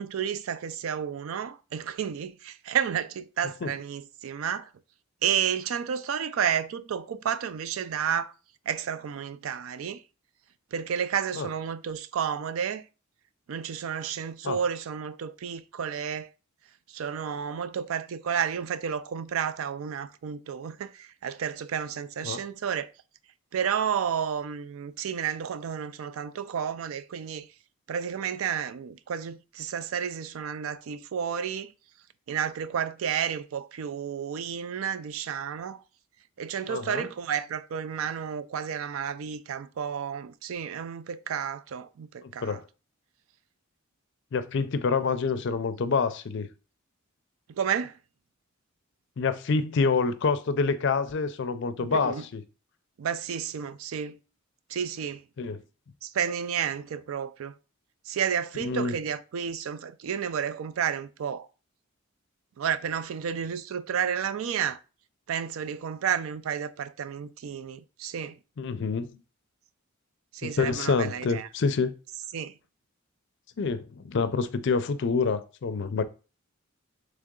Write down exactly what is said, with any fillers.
un turista che sia uno, e quindi è una città stranissima. E il centro storico è tutto occupato invece da extracomunitari, perché le case Ah, sono molto scomode, non ci sono ah, ascensori, sono molto piccole, sono molto particolari. Io infatti l'ho comprata una appunto al terzo piano senza ah, ascensore, però mm, sì, mi rendo conto che non sono tanto comode, quindi praticamente eh, quasi tutti i sassaresi sono andati fuori in altri quartieri un po' più in, diciamo. E il centro ah, ah. storico è proprio in mano quasi alla malavita, un po', sì, è un peccato, un Però peccato. gli affitti però immagino siano molto bassi lì. Com'è? Gli affitti o il costo delle case sono molto Mm. bassi. Bassissimo, sì, sì, sì, Sì. spendi niente proprio, sia di affitto che Mm, di acquisto. Infatti io ne vorrei comprare un po'. Ora, appena ho finito di ristrutturare la mia, penso di comprarmi un paio di appartamentini. Sì, mhm. sì, sarebbe una bella Interessante. idea. Sì, sì. Sì. Sì, una prospettiva futura, insomma, ma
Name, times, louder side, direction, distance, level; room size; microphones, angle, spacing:
voice 1, 0.0-4.7 5.2-8.3 8.7-10.0 10.7-12.8 13.5-16.3 16.9-22.9 23.5-27.5 27.9-31.7 32.3-35.8 36.4-42.6 47.6-48.0 51.8-52.2 53.0-54.2 54.7-55.2 56.0-57.5 58.1-61.5 62.6-64.8 65.3-68.4 70.3-71.5 72.3-72.5, right 8 dB, 75° right, 0.4 m, -31 dB
voice 2, 36.7-37.1 42.2-42.6 44.3-46.5 49.2-52.4 55.4-55.6 58.5-58.9 68.6-69.2 70.4-71.9 73.6-76.0, left 4 dB, 55° left, 0.4 m, -27 dB
3.7 x 3.3 x 3.7 m
head